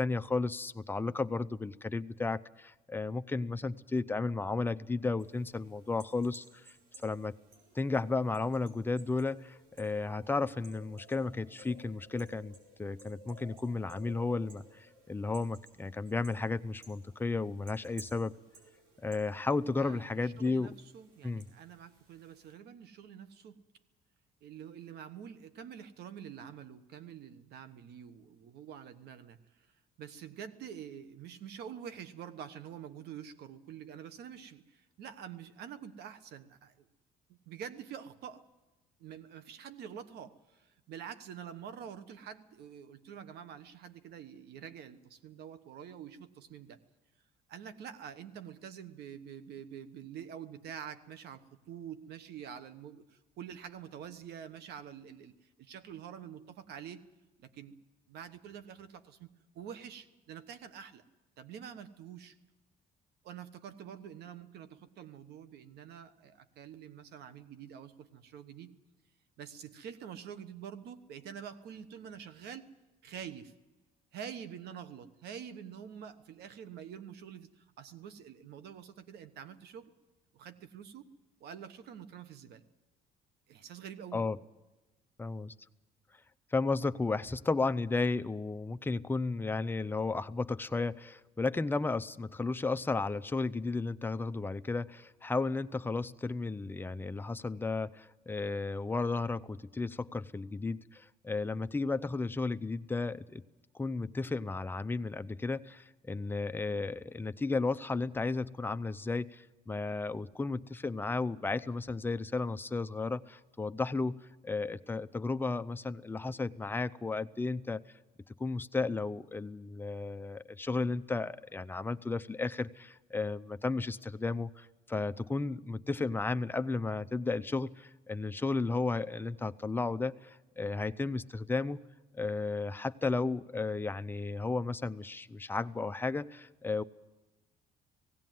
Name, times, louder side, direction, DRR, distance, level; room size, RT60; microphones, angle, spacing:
voice 1, 0.0-6.8 7.0-7.3 7.7-18.3 19.0-20.8 21.2-21.4 84.1-84.4 85.2-85.5 86.5-103.4 103.8-117.8 118.4-131.8 132.1-136.8, left 3 dB, 10° left, 11 dB, 0.6 m, -34 dB
sound 1, 5.2-22.5, right 1 dB, 90° right, 4.9 m, -58 dB
voice 2, 19.7-23.6 24.4-29.4 30.0-36.9 37.3-38.4 39.0-46.8 47.5-57.0 57.4-57.8 58.1-59.3 59.5-61.0 61.4-62.3 63.2-68.7 69.4-72.7 73.0-73.5 74.1-79.9 80.3-81.1 81.4-82.6 83.5-84.3, right 8 dB, 75° right, 11 dB, 1.3 m, -47 dB
17.5 x 16.5 x 9.3 m, 1.1 s
cardioid pair, 110°, 17 cm